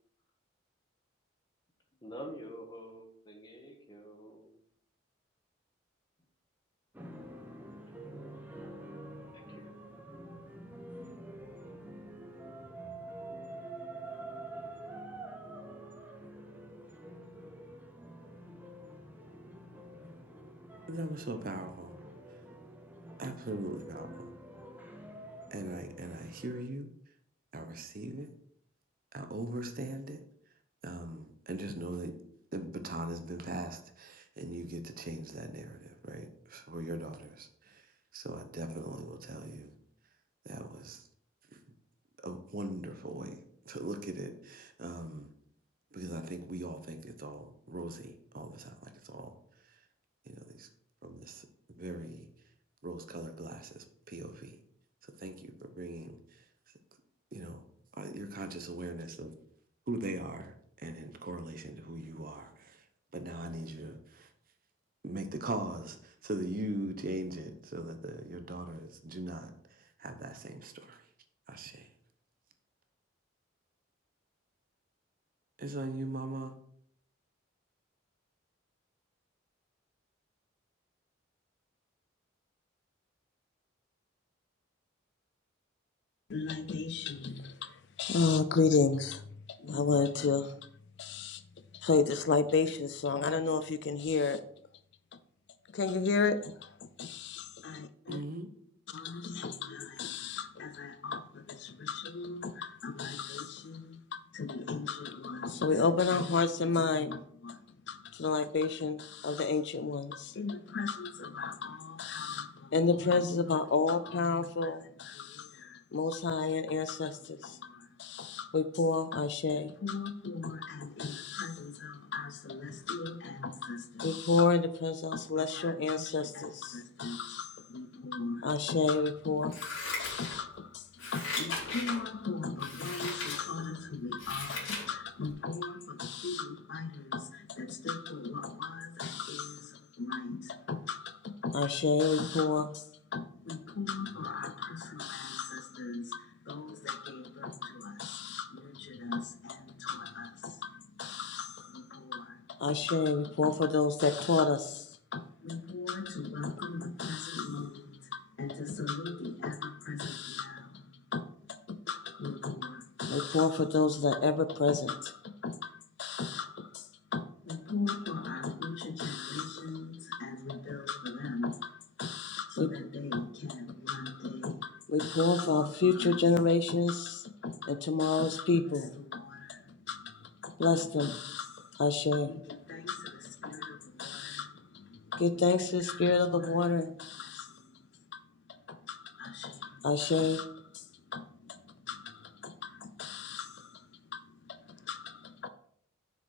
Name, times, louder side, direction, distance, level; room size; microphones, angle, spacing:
voice 1, 2.0-4.5 9.3-9.7, equal, 20° left, 1.6 m, -47 dB
sound 1, 6.9-26.6, right 1 dB, 10° right, 0.9 m, -47 dB
voice 2, 20.9-22.0 23.2-24.3 25.5-26.9 27.5-28.3 29.1-30.2 30.8-32.1 32.5-39.7 40.4-41.0 41.5-41.6 42.2-45.3 45.9-49.4 49.7-49.8 50.2-50.7 51.0-51.5 51.8-52.3 52.8-54.6 55.2-56.4 57.3-57.6 57.9-59.4 59.9-62.9 63.1-64.3 65.0-71.1 71.5-71.9 75.6-76.5 98.1-98.5, right 1 dB, 45° right, 0.8 m, -41 dB
voice 3, 86.3-90.6 91.0-91.4 91.7-94.4 95.1-95.2 95.7-98.2 98.9-142.9 143.1-160.8 161.1-187.6 188.1-188.2 188.5-193.8 194.1-195.5, left 4 dB, 60° left, 0.4 m, -33 dB
Scissors, 129.5-130.6 131.0-132.0 132.6-133.4 133.8-134.9 135.3-135.4, left 3 dB, 80° left, 3.1 m, -37 dB
6.7 x 5.0 x 6.4 m
head